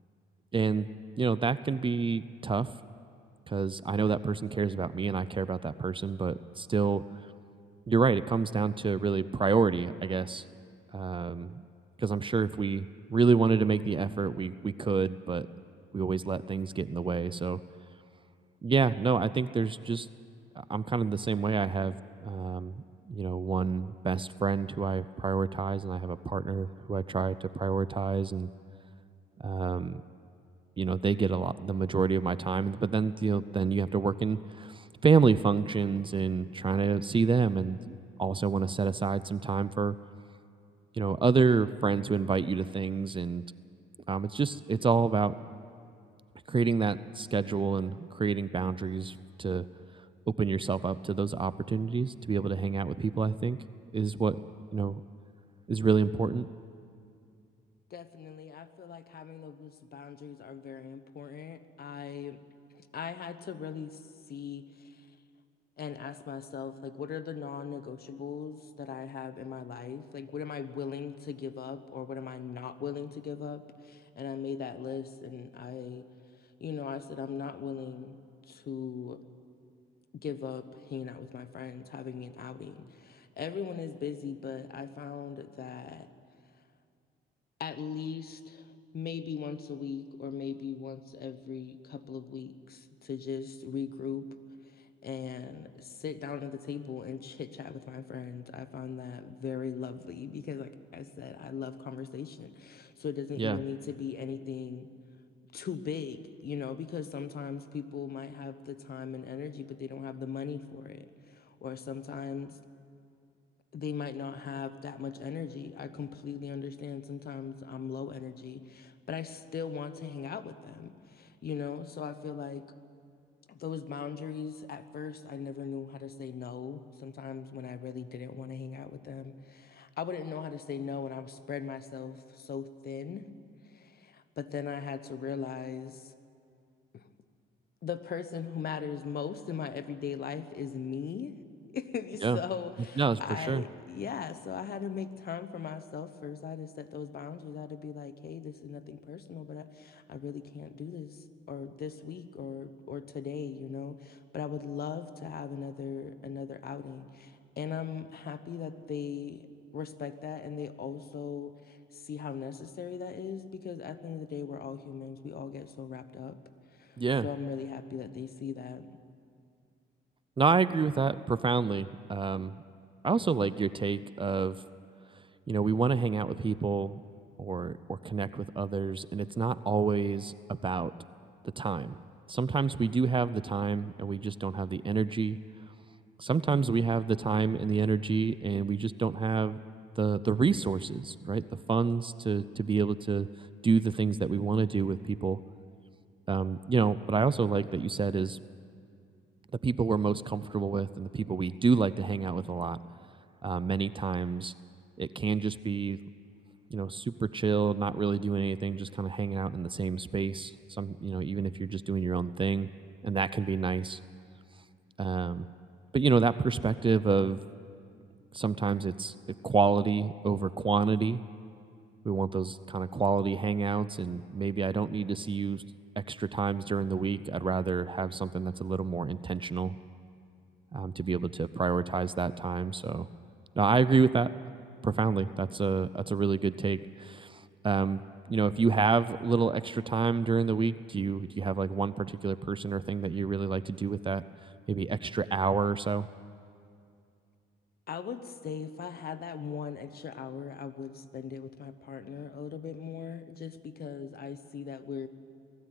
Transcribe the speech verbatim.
And, you know, that can be tough because I know that person cares about me and I care about that person, but still, you're right. It comes down to really priority, I guess. Um, because I'm sure if we really wanted to make the effort, we, we could, but we always let things get in the way. So, yeah, no, I think there's just, I'm kind of the same way. I have, um, you know, one best friend who I prioritize, and I have a partner who I try to prioritize, and, um, you know, they get a lot, the majority of my time. But then, you know, then you have to work in family functions and trying to see them, and also want to set aside some time for, you know, other friends who invite you to things. And um, it's just, it's all about creating that schedule and creating boundaries to open yourself up to those opportunities to be able to hang out with people, I think, is what, you know, is really important. Definitely. I feel like having those boundaries are very important. I I had to really see and ask myself, like, what are the non-negotiables that I have in my life? Like, what am I willing to give up, or what am I not willing to give up? And I made that list, and I, you know, I said I'm not willing to give up hanging out with my friends, having an outing. Everyone is busy, but I found that at least maybe once a week or maybe once every couple of weeks to just regroup and sit down at the table and chit chat with my friends. I found that very lovely because, like I said, I love conversation. So it doesn't yeah. even need to be anything too big, you know, because sometimes people might have the time and energy, but they don't have the money for it. Or sometimes they might not have that much energy. I completely understand. Sometimes I'm low energy, but I still want to hang out with them, you know? So I feel like those boundaries, at first, I never knew how to say no. Sometimes when I really didn't want to hang out with them, I wouldn't know how to say no, and I would spread myself so thin. But then I had to realize the person who matters most in my everyday life is me. Yeah. So no, for I, sure. Yeah, so I had to make time for myself first. I had to set those boundaries. I had to be like, hey, this is nothing personal, but I, I really can't do this, or this week, or or today, you know. But I would love to have another another outing. And I'm happy that they respect that, and they also see how necessary that is, because at the end of the day, we're all humans. We all get so wrapped up. Yeah. So I'm really happy that they see that. No, I agree with that profoundly. Um, I also like your take of, you know, we want to hang out with people or or connect with others, and it's not always about the time. Sometimes we do have the time and we just don't have the energy. Sometimes we have the time and the energy and we just don't have the the resources, right? The funds to to be able to do the things that we want to do with people. Um, you know, what I also like that you said is the people we're most comfortable with and the people we do like to hang out with a lot. Uh, many times it can just be, you know, super chill, not really doing anything, just kind of hanging out in the same space. Some, you know, even if you're just doing your own thing, and that can be nice. Um, but you know, that perspective of sometimes it's quality over quantity. We want those kind of quality hangouts, and maybe I don't need to see you extra times during the week. I'd rather have something that's a little more intentional, um, to be able to prioritize that time. So no, I agree with that profoundly. That's a that's a really good take. Um, you know, if you have a little extra time during the week, do you do you have like one particular person or thing that you really like to do with that maybe extra hour or so? I would say if I had that one extra hour, I would spend it with my partner a little bit more, just because I see that we're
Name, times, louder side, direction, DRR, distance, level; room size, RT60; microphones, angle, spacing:
voice 1, 0.5-0.9 1.2-2.7 3.5-7.3 7.9-10.4 10.9-11.6 12.0-15.5 15.9-17.6 18.6-20.1 20.6-22.0 22.2-28.5 29.4-30.0 30.8-40.0 40.9-43.4 44.1-45.3 46.5-49.7 50.3-53.6 53.9-54.4 54.7-55.0 55.7-56.5 103.4-103.6 142.2-142.4 143.0-143.6 167.0-167.3 170.4-172.5 173.0-174.6 175.5-177.0 177.4-180.9 181.6-182.0 182.3-185.4 186.2-189.6 190.0-195.4 196.3-198.4 199.6-202.8 203.4-204.5 205.0-206.0 206.7-212.7 213.0-214.0 215.0-215.5 215.9-217.4 218.3-221.2 222.0-225.6 226.0-229.8 230.7-233.1 233.6-234.3 234.8-238.0 238.3-244.2 244.7-246.1, right 5 dB, 25° right, 16 dB, 0.5 m, -28 dB
voice 2, 57.9-62.4 62.7-64.0 64.3-65.1 65.8-76.1 76.6-78.2 78.5-79.2 80.2-86.1 87.6-94.3 94.6-104.9 105.5-112.6 113.7-122.7 123.5-133.3 133.7-136.1 136.9-137.0 137.8-141.3 141.6-159.5 159.7-166.4 166.7-168.9 247.9-255.1, left 7 dB, 50° left, 12 dB, 1.1 m, -39 dB
19.5 x 14.5 x 9.2 m, 2.4 s
cardioid pair, 90°, 20 cm